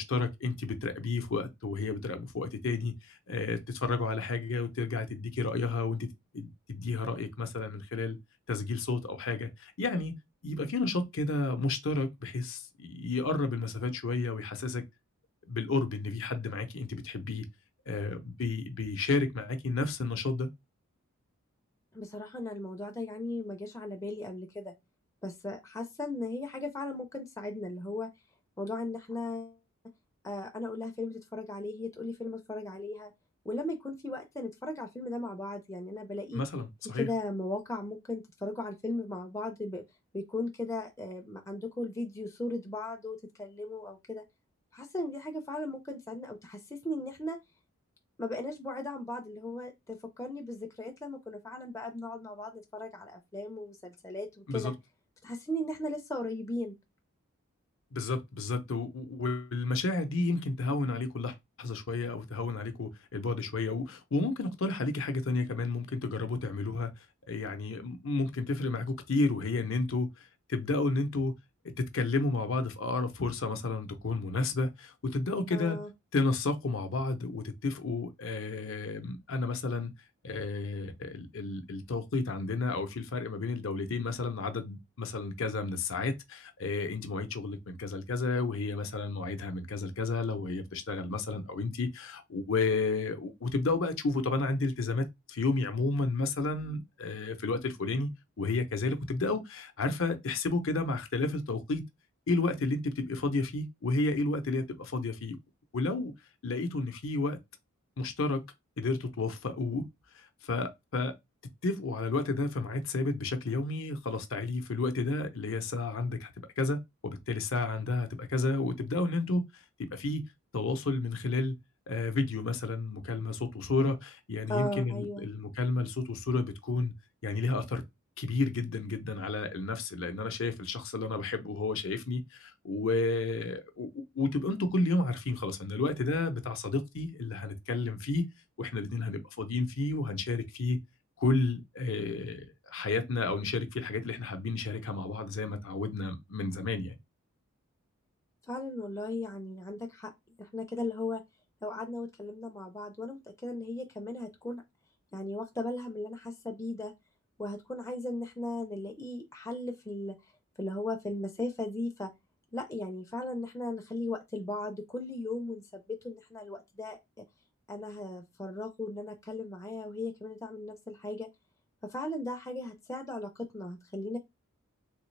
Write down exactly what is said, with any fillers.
مشترك أنتِ بتراقبيه في وقت وهي بتراقبه في وقت تاني، آآ تتفرّجوا على حاجة وترجع تدّيكِ رأيها وأنتِ ت تدّيها رأيِك مثلًا من خلال تسجيل صوت أو حاجة، يعني يبقى في نشاط كده مشترك بحيث يقرّب المسافات شوية ويحسّسِك بالقُرب إن في حد معاكِ أنتِ بتحبيه آآ بي بيشارك معاكِ نفس النشاط ده؟ بصراحة أنا الموضوع ده يعني ما جاش على بالي قبل كده، بس حاسة إن هي حاجة فعلًا ممكن تساعدنا، اللي هو موضوع إن إحنا آآ أنا أقول لها فيلم تتفرّج عليه، هي تقول لي فيلم أتفرّج عليها، ولمّا يكون في وقت نتفرّج على الفيلم ده مع بعض، يعني أنا بالاقي مثلًا، في صحيح. كده مواقع ممكن تتفرّجوا على الفيلم مع بعض ب بيكون كده آآ م عندكم الفيديو صورة بعض وتتكلموا أو كده، حاسة إن دي حاجة فعلًا ممكن تساعدنا أو تحسسني إن إحنا ما بقيناش بُعاد عن بعض، اللي هو تفكّرني بالذكريات لمّا كنا فعلًا بقى بنقعد مع بعض نتفرّج على أفلام ومسلسلات وكده، بالضبط. فتحسسني إن إحنا لسه قريبين. بالضبط، بالضبط، و و والمشاعر دي يمكن تهوّن عليكم اللحظة شوية أو تهوّن عليكم البُعد شوية، و وممكن أقترح عليكِ حاجة تانية كمان ممكن تجرّبوا تعملوها، يعني م ممكن تفرق معاكم كتير، وهي إن أنتم تبدأوا إن أنتم تتكلّموا مع بعض في أقرب فرصة مثلًا تكون مناسبة، وتبدأوا كده آه، تنسّقوا مع بعض وتتفقوا آمم، أنا مثلًا آآ ال ال التوقيت عندنا أو في الفرق ما بين الدولتين مثلًا عدد مثلًا كذا من الساعات، آآ أنتِ مواعيد شغلِك من كذا لكذا، وهي مثلًا مواعيدها من كذا لكذا لو هي بتشتغل مثلًا أو أنتِ، و وتبدأوا بقى تشوفوا طَب أنا عندي التزامات في يومي عمومًا مثلًا آآ في الوقت الفلاني وهي كذلك، وتبدأوا عارفة تحسبوا كده مع اختلاف التوقيت إيه الوقت اللي أنتِ بتبقي فاضية فيه، وهي إيه الوقت اللي هي بتبقى فاضية فيه، ولو لقيتوا إن في وقت مشترك قدرتوا توفّقوه ف ف تتفقوا على الوقت ده في ميعاد ثابت بشكل يومي، خلاص تعالي في الوقت ده اللي هي الساعة عندِك هتبقى كذا، وبالتالي الساعة عندها هتبقى كذا، وتبدأوا إن أنتم يبقى في تواصل من خلال آآ فيديو مثلًا، مكالمة صوت وصورة، يعني يمكن آه، ال أيوه، المكالمة الصوت والصورة بتكون يعني ليها أثر كبير جدًا، جدًا على النفس، لإن أنا شايف الشخص اللي أنا باحبه وهو شايفني، و و وتبقوا أنتم كل يوم عارفين خلاص إن الوقت ده بتاع صديقتي اللي هنتكلم فيه، وإحنا الاتنين هنبقى فاضيين فيه، وهنشارك فيه كل آآ حياتنا أو نشارك فيه الحاجات اللي إحنا حابين نشاركها مع بعض زي ما اتعودنا من زمان يعني. فعلًا والله يعني عندك حق، إحنا كده اللي هو لو قعدنا واتكلمنا مع بعض وأنا متأكدة إن هي كمان هتكون يعني واخدة بالها من اللي أنا حاسة بيه ده، وهتكون عايزة إن إحنا نلاقي حل في ال في اللي هو في المسافة دي، فلأ يعني فعلًا إن إحنا نخلّي وقت لبعض كل يوم ونثبّته إن إحنا الوقت ده أ أنا هافرّغه إن أنا أتكلم معاها وهي كمان تعمل نفس الحاجة، ففعلًا ده حاجة هتساعد علاقتنا، هتخلّينا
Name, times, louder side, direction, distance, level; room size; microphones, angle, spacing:
voice 1, 0.0-6.1 6.3-8.2 8.5-10.1 10.4-14.8 15.5-17.4 17.9-20.5 36.3-37.1 54.5-54.7 57.9-66.9 67.3-70.1 70.5-71.3 71.8-75.8 76.1-79.9 80.2-101.8 102.3-105.4 105.7-106.1 106.4-107.4 108.0-108.4 108.8-109.9 110.2-111.1 111.6-120.2 120.5-121.5 121.9-126.9 127.2-127.8 128.2-133.9 134.1-138.2 138.6-140.8 141.2-147.0, left 3 dB, 60° left, 0.6 m, -32 dB
voice 2, 21.9-24.7 25.2-28.1 28.6-29.6 30.2-33.1 33.5-36.4 36.9-39.8 40.1-44.2 44.7-47.4 48.2-54.7 55.2-56.7 75.5-75.9 124.5-125.3 148.5-150.1 150.4-151.2 151.6-154.6 155.1-156.9 157.4-160.2 160.6-162.1 162.5-167.0 167.7-171.3 171.8-174.2, left 2 dB, 15° left, 0.4 m, -37 dB
3.5 x 2.8 x 3.1 m
head